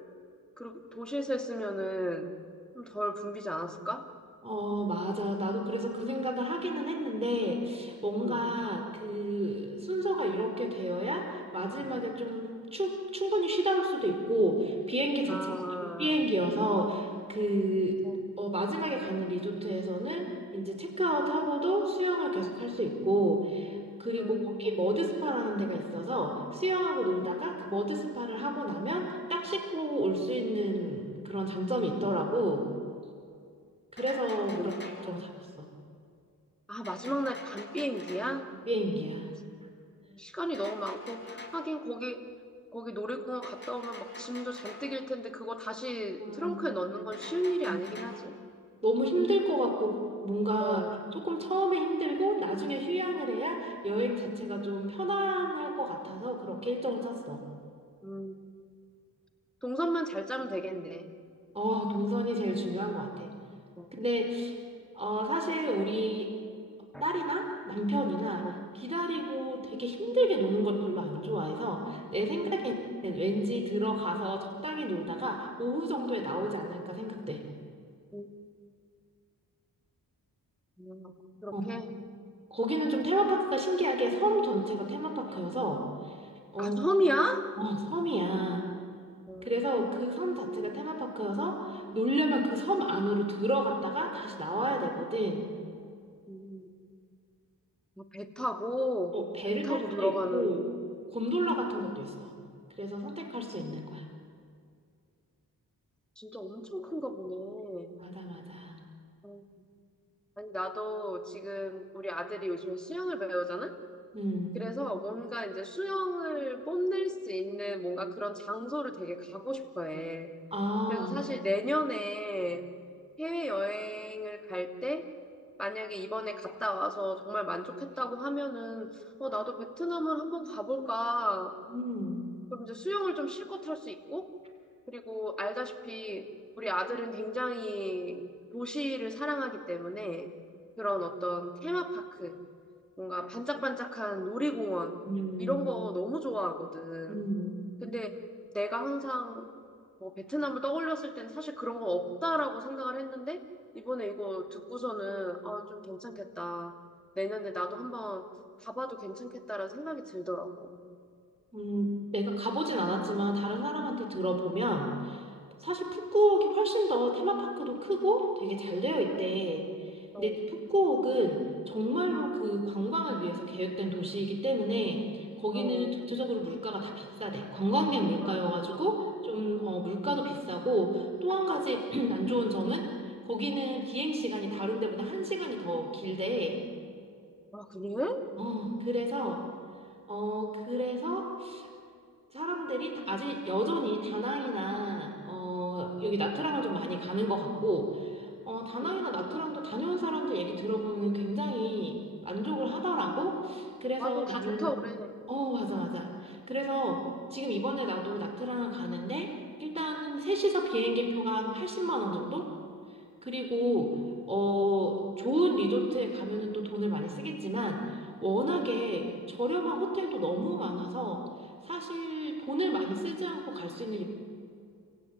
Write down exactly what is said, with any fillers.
그리고 도시에서 했으면은 좀 덜 붐비지 않았을까? 어, 맞아. 나도 그래서 그 생각을 하기는 했는데, 음. 뭔가 그 순서가 이렇게 되어야 마지막에 좀 충, 충분히 쉬다 올 수도 있고, 비행기 자체가 또 아, 비행기여서, 그, 어, 마지막에 가는 리조트에서는 이제 체크아웃 하고도 수영을 계속 할 수 있고, 그리고 거기 음, 머드스파라는 데가 있어서 수영하고 놀다가 그 머드스파를 하고 나면 딱 씻고 올 수 있는 그런 장점이 있더라고. 그래서 그렇게 일정 잡았어. 아, 마지막 날 밤 비행기야? 비행기야. 시간이 너무 많고, 하긴 거기, 거기 놀이공원 갔다 오면 막 짐도 잔뜩 일 텐데, 그거 다시 트렁크에 넣는 건 쉬운 일이 아니긴 하지. 너무 힘들 것 같고 뭔가 어, 조금 처음에 힘들고 나중에 휴양을 해야 여행 자체가 좀 편안할 것 같아서 그렇게 일정을 짰어. 음, 동선만 잘 짜면 되겠네. 어, 동선이 제일 중요한 것 같아. 근데 어, 사실 우리 딸이나 남편이나 기다리고 되게 힘들게 노는 걸 별로 안 좋아해서 내 생각에는 왠지 들어가서 적당히 놀다가 오후 정도에 나오지 않을까 생각돼. 음, 그렇게? 어. 거기는 좀 테마파크가 신기하게 섬 전체가 테마파크여서 아, 어, 섬이야? 어, 섬이야. 그래서 그 섬 자체가 테마파크여서 놀려면 그 섬 안으로 들어갔다가 다시 나와야 되거든. 음, 뭐 배 타고, 어, 배 배를 탈 타고 수도 들어가는, 있고 곤돌라 같은 것도 있어. 그래서 선택할 수 있는 거야. 진짜 엄청 큰가 보네. 맞아, 맞아. 어, 아니, 나도 지금 우리 아들이 요즘에 수영을 배우잖아? 음. 그래서 뭔가 이제 수영을 뽐낼 수 있는 뭔가 그런 장소를 되게 가고 싶어 해. 그래서 사실 아, 내년에 해외여행을 갈 때, 만약에 이번에 갔다 와서 정말 만족했다고 하면은, 어, 나도 베트남을 한번 가볼까. 음. 그럼 이제 수영을 좀 실컷 할 수 있고, 그리고 알다시피 우리 아들은 굉장히 도시를 사랑하기 때문에 그런 어떤 테마파크, 뭔가 반짝반짝한 놀이공원, 이런 거 음. 너무 좋아하거든. 음. 근데 내가 항상 뭐 베트남을 떠올렸을 땐 사실 그런 거 없다라고 생각을 했는데, 이번에 이거 듣고서는 아, 좀 괜찮겠다. 내년에 나도 한번 가봐도 괜찮겠다라는 생각이 들더라고. 음, 내가 가보진 않았지만 다른 사람한테 들어보면 사실 푸꾸옥이 훨씬 더 테마파크도 크고 되게 잘 되어 있대. 근데 어, 푸꾸옥은 정말로 그 관광을 위해서 계획된 도시이기 때문에 거기는 어, 전체적으로 물가가 다 비싸대. 관광객 물가여가지고 좀 어, 물가도 비싸고 또 한 가지 안 좋은 점은 거기는 비행 시간이 다른 데보다 한 시간이 더 길대. 아, 그래? 어, 그래서 어, 그래서 사람들이 아직 여전히 다낭이나 어, 여기 나트랑을 좀 많이 가는 것 같고 어, 다낭이나 나트랑도 다녀온 사람들 얘기 들어보면 굉장히 만족을 하더라고. 그래서 맞아, 다 좋다 나는 그래. 어 맞아 맞아. 그래서 지금 이번에 나도 나트랑을 가는데 일단 셋이서 비행기 표가 한 팔십만 원 정도? 그리고 어 좋은 리조트에 가면은 또 돈을 많이 쓰겠지만 워낙에 저렴한 호텔도 너무 많아서 사실 돈을 많이 쓰지 않고 갈 수 있는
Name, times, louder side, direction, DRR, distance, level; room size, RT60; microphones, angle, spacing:
voice 1, 0.6-2.3 2.7-4.1 8.2-8.4 15.3-16.2 18.0-18.1 24.1-24.9 34.5-35.2 36.7-38.5 40.1-42.3 42.7-48.4 50.6-50.9 58.0-58.4 59.6-61.1 63.8-64.0 66.9-67.0 68.4-68.5 72.3-72.6 78.1-78.3 80.8-81.1 81.4-81.9 86.6-87.5 89.3-89.5 96.3-96.7 98.0-99.2 99.5-100.5 106.2-107.9 109.2-109.4 110.4-113.7 114.5-120.3 120.9-122.7 123.2-125.0 125.6-131.5 132.5-134.3 134.9-136.3 136.6-138.2 138.5-140.3 140.8-142.4 143.0-145.0 145.4-147.2 147.8-148.1 148.5-149.5 150.0-153.4 153.7-156.8 157.2-158.3 158.6-160.8 170.1-170.4 175.5-176.0 178.2-178.3 178.7-179.1 187.5-188.3 198.8-199.0 204.0-205.1, equal, ahead, 5 dB, 3.0 m, -34 dB
voice 2, 4.4-15.5 15.8-18.0 18.4-32.6 33.9-34.7 35.0-35.3 35.6-35.7 38.6-39.3 46.2-46.6 47.7-47.8 48.8-50.8 51.1-57.4 61.5-63.3 63.9-64.5 64.9-66.3 67.0-68.5 68.7-72.7 73.0-77.4 81.5-81.6 82.5-86.1 86.5-86.8 87.6-88.7 89.4-95.5 99.1-100.6 101.1-102.3 102.8-104.0 108.0-108.7 114.1-114.6 120.5-121.2 131.7-132.2 145.1-145.6 147.1-147.6 161.5-165.3 165.6-169.6 170.2-171.4 171.7-182.9 183.2-186.6 188.4-189.4 190.1-191.7 192.3-204.7 205.3-207.0 207.3-209.3 209.6-212.5 213.2-213.9 214.3-221.2 221.6-224.0, equal, 15° right, 4 dB, 5.2 m, -31 dB
sound 1, 34.0-35.1 36.8-38.4 40.5-41.7 43.4-45.0 47.1-48.3, left 2 dB, 25° left, 5.2 m, -45 dB
29.5 x 17.0 x 9.8 m, 2.2 s
cardioid pair, 45°, 39 cm